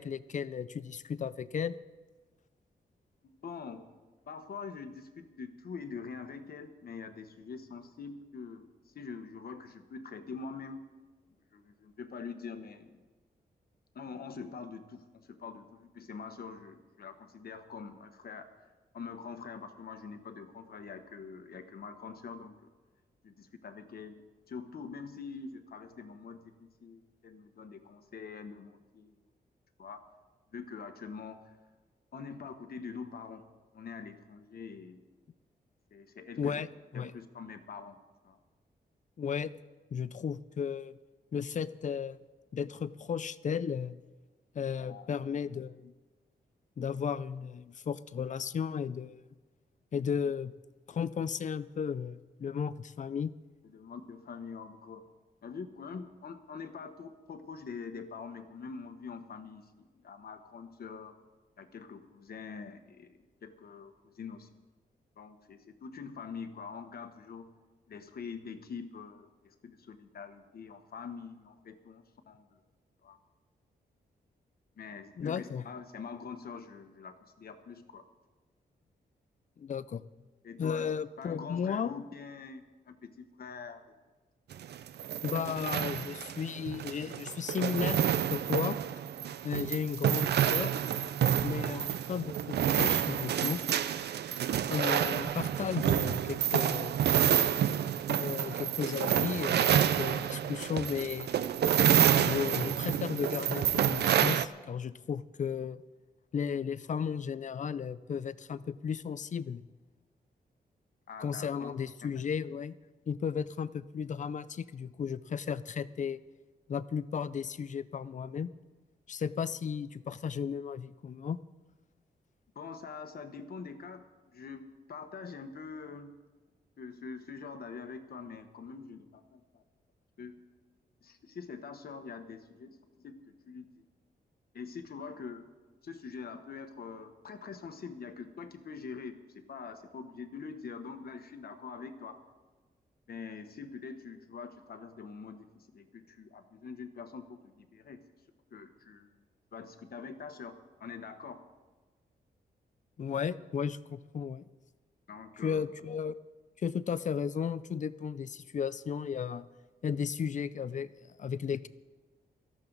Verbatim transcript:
lesquelles tu discutes avec elle? Bon, parfois je discute de tout et de rien avec elle, mais il y a des sujets sensibles que si je, je vois que je peux traiter moi-même, je, je ne peux pas lui dire, mais on, on se parle de tout, on se parle de tout. Puis c'est ma soeur, je, je la considère comme un frère, comme un grand frère, parce que moi je n'ai pas de grand frère, il n'y a que, il y a que ma grande soeur, donc je discute avec elle. Surtout, même si je traverse des moments difficiles, elle me donne des conseils, elle me motive, tu vois. Vu qu'actuellement, on n'est pas à côté de nos parents, on est à l'étranger et c'est elle ouais, qui est ouais. plus comme mes parents. Ouais, je trouve que le fait euh, d'être proche d'elle euh, permet de, d'avoir une, une forte relation et de, et de compenser un peu le manque de famille. Le manque de famille, en gros. On n'est pas trop, trop proche des, des parents, mais quand même on vit en famille ici. Il y a ma grande soeur, il y a quelques cousins et quelques cousines aussi. Donc c'est toute une famille, quoi. On garde toujours l'esprit d'équipe, l'esprit de solidarité en famille, on fait tout ensemble. Mais c'est ma grande soeur, je, je la considère plus, quoi. D'accord. Et toi, euh, pour un grand moi, frère ou bien un petit frère? Bah, je suis, je suis similaire que toi. Euh, j'ai une grande sœur, mais en tout cas beaucoup de choses. Euh, on partage quelques, euh, quelques avis, quelques discussions, mais je, je préfère de garder un peu de distance, car je trouve que les, les femmes en général peuvent être un peu plus sensibles concernant des sujets, ouais. Ils peuvent être un peu plus dramatiques, du coup je préfère traiter la plupart des sujets par moi-même. Je ne sais pas si tu partages le même avis que moi. Bon, ça, ça dépend des cas. Je partage un peu ce, ce, ce genre d'avis avec toi, mais quand même je ne partage pas. Parce que si c'est ta soeur, il y a des sujets sensibles que tu lui dis. Et si tu vois que ce sujet-là peut être très très sensible, il n'y a que toi qui peux gérer, c'est pas, c'est pas obligé de le dire. Donc là, je suis d'accord avec toi. Mais si peut-être tu, tu vois, tu traverses des moments difficiles et que tu as besoin d'une personne pour te libérer, c'est sûr que tu vas discuter avec ta soeur. On est d'accord? Ouais, ouais, je comprends, ouais. Donc, tu, euh, as, tu, as, tu as tout à fait raison, tout dépend des situations. Il y a, il y a des sujets avec, avec lesquels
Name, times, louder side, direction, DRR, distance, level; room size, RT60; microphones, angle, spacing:
voice 1, 0.0-1.8 36.4-36.7 36.9-37.1 39.2-39.5 39.9-40.9 41.3-42.2 42.5-44.0 44.5-45.9 46.8-49.2 49.9-50.5 50.9-53.3 75.2-75.6 79.6-80.0 80.6-82.0 85.2-88.0 88.3-88.8 89.4-90.7 91.4-93.6 94.7-97.0 98.1-101.3 102.2-105.8 106.3-109.6 111.2-112.7 113.1-116.2 116.7-118.5 119.1-121.4 153.0-154.4 155.4-156.1 156.6-159.5 159.8-160.9 161.2-161.7, left 7 dB, 45° left, 16 dB, 0.5 m, -34 dB
voice 2, 3.2-3.8 4.3-8.7 8.9-10.9 11.5-13.0 13.9-18.5 18.9-22.7 23.2-24.1 24.5-29.1 29.8-30.0 30.5-31.5 32.1-33.4 33.7-35.0 35.9-36.6 36.9-38.0 38.2-38.4 44.5-45.2 53.6-55.0 55.4-59.7 60.0-61.1 61.6-64.5 65.2-67.5 67.9-72.6 73.0-73.2 74.8-78.0 80.4-80.9 81.2-83.8 111.1-111.7 122.5-124.1 124.3-126.1 126.8-129.6 130.2-130.4 131.0-133.8 134.5-135.5 135.8-142.2 143.1-148.0 148.5-149.1 149.5-151.4 155.1-155.7, left 5 dB, 65° left, 8 dB, 1.2 m, -45 dB
Marleys Approach, 84.5-104.5, right 9 dB, 80° right, 0.5 m, -28 dB
18.0 x 13.5 x 4.0 m, 1.3 s
wide cardioid pair, 115°, 17 cm